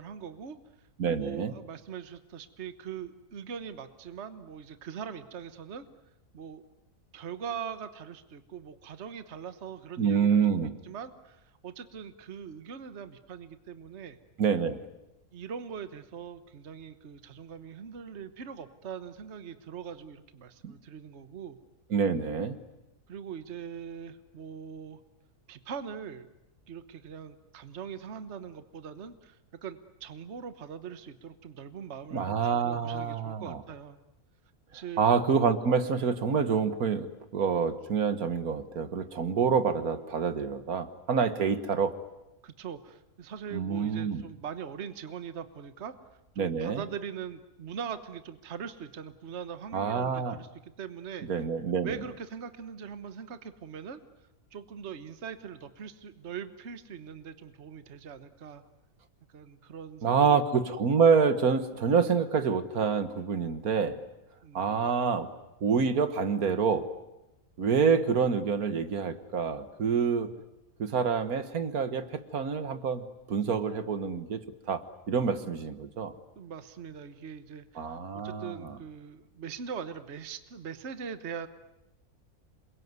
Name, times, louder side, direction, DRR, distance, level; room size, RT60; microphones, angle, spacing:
voice 1, 0.0-0.9 1.1-5.9 6.3-6.6 7.1-14.2 15.3-21.6 23.1-25.0 25.5-26.3 26.7-34.0 34.7-35.1 42.4-45.9 46.3-51.3 51.8-54.0 54.5-58.6 59.3-60.4 64.4-64.7 76.4-81.5, right 7 dB, 50° right, 11 dB, 1.4 m, -41 dB
voice 2, 1.0-1.5 10.0-10.8 14.4-14.8 20.6-20.7 21.9-22.6 32.1-33.6 35.0-37.1 37.3-42.0 43.5-44.2 46.4-46.8 49.7-50.4 51.3-52.0 60.0-64.0 64.5-65.3 65.6-66.9 67.6-70.3 70.8-74.4 74.7-76.2 77.8-78.8, right 6 dB, 70° right, 11 dB, 1.8 m, -27 dB
27.5 x 22.5 x 9.5 m, 0.95 s
omnidirectional pair, 1.6 m